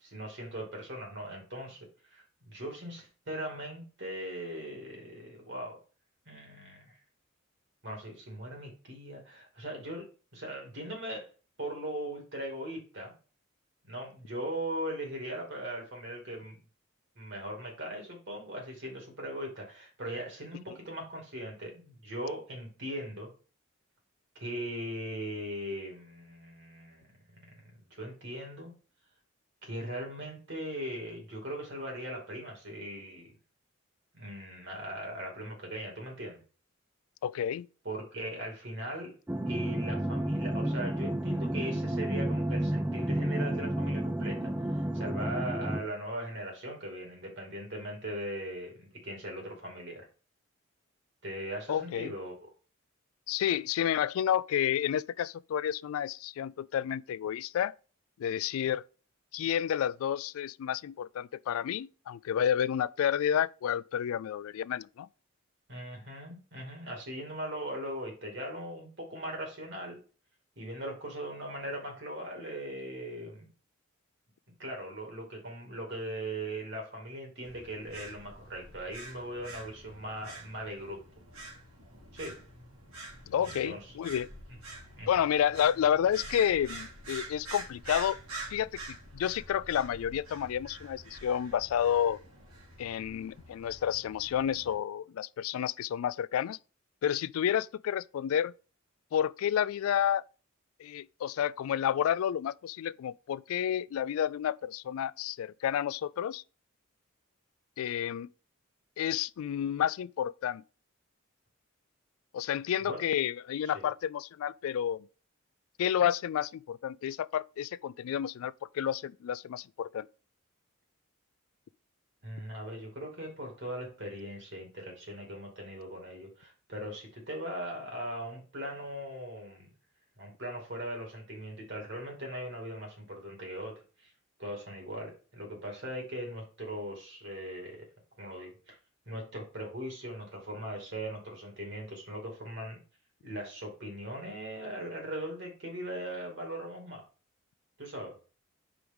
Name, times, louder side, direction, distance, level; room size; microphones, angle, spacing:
voice 1, 0.0-5.8 6.3-7.0 7.8-10.1 10.3-11.3 11.6-13.1 13.8-16.6 17.2-23.3 24.3-27.1 27.6-28.7 29.6-33.3 34.1-36.4 37.8-39.1 39.5-50.1 51.2-52.4 65.7-70.0 70.6-73.4 74.6-81.0 82.1-82.4 83.2-83.8 85.0-85.1 112.9-113.0 113.7-113.9 122.2-129.7 130.2-134.1 134.4-137.9 138.2-138.8 139.1-142.8 143.2-147.0 147.8-148.2, right 1 dB, 55° right, 2.5 m, -39 dB
voice 2, 37.2-37.7 51.7-52.1 53.3-57.7 58.2-58.8 59.3-65.1 83.3-84.3 85.1-88.2 88.5-92.2 92.8-96.6 97.0-98.5 99.1-100.2 100.8-106.4 107.8-108.3 109.0-110.6 112.3-115.1 115.8-120.1, left 9 dB, 80° left, 0.3 m, -30 dB
sound 1, 39.3-45.8, right 1 dB, 10° right, 0.3 m, -31 dB
sound 2, 77.4-94.7, right 2 dB, 85° right, 2.9 m, -47 dB
5.0 x 4.7 x 5.2 m
head